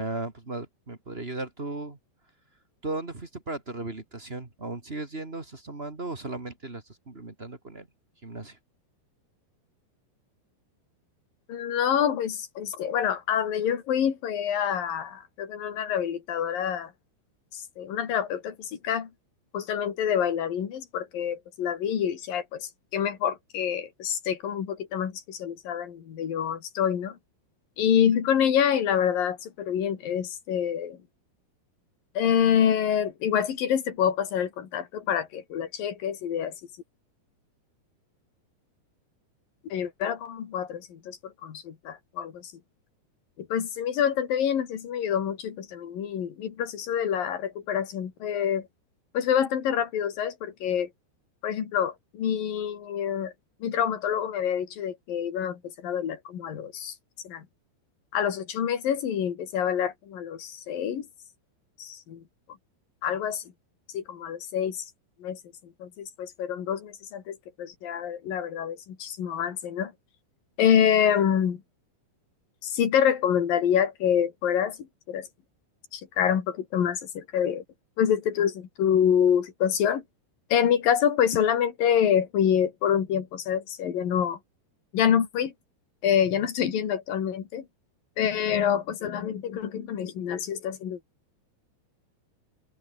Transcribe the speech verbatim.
Ah, pues ma- me podría ayudar tú. ¿Tú a dónde fuiste para tu rehabilitación? ¿Aún sigues yendo, estás tomando o solamente la estás complementando con el gimnasio? No, pues, este, bueno, a donde yo fui fue a, creo que era una rehabilitadora, este, una terapeuta física justamente de bailarines, porque pues la vi y dije, ay, pues, qué mejor que pues, esté como un poquito más especializada en donde yo estoy, ¿no? Y fui con ella y la verdad, súper bien, este, eh, igual si quieres te puedo pasar el contacto para que tú la cheques y veas si sí. Me llevaron como cuatrocientos por consulta o algo así. Y pues se me hizo bastante bien, así sí me ayudó mucho y pues también mi, mi proceso de la recuperación fue, pues fue bastante rápido, ¿sabes? Porque, por ejemplo, mi, mi traumatólogo me había dicho de que iba a empezar a bailar como a los, ¿qué serán? A los ocho meses y empecé a bailar como a los seis, cinco, algo así, sí, como a los seis meses. Entonces, pues fueron dos meses antes que pues ya la verdad es muchísimo avance, ¿no? Em, sí te recomendaría que fueras y quisieras checar un poquito más acerca de, pues, este, tu, tu situación. En mi caso, pues solamente fui por un tiempo, ¿sabes? O sea, ya no, ya no fui, eh, ya no estoy yendo actualmente, pero pues solamente creo que con el gimnasio está haciendo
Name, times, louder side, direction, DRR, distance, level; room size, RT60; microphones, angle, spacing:
voice 1, 0.0-2.0 2.8-7.9 8.2-8.6, right 2 dB, 25° right, 1.3 m, -36 dB
voice 2, 11.5-16.9 17.5-19.1 19.5-27.2 27.8-31.0 32.2-36.6 39.6-42.5 43.4-48.7 49.1-50.9 51.4-53.3 53.6-56.9 57.2-57.5 58.1-61.1 61.8-62.2 63.0-63.4 63.9-64.9 65.2-69.9 70.6-71.6 72.6-74.8 75.1-75.3 75.9-77.6 78.0-80.0 80.5-84.4 84.9-85.5 86.0-87.7 88.2-91.0, left 8 dB, 55° left, 4.1 m, -26 dB
open air
omnidirectional pair, 5.3 m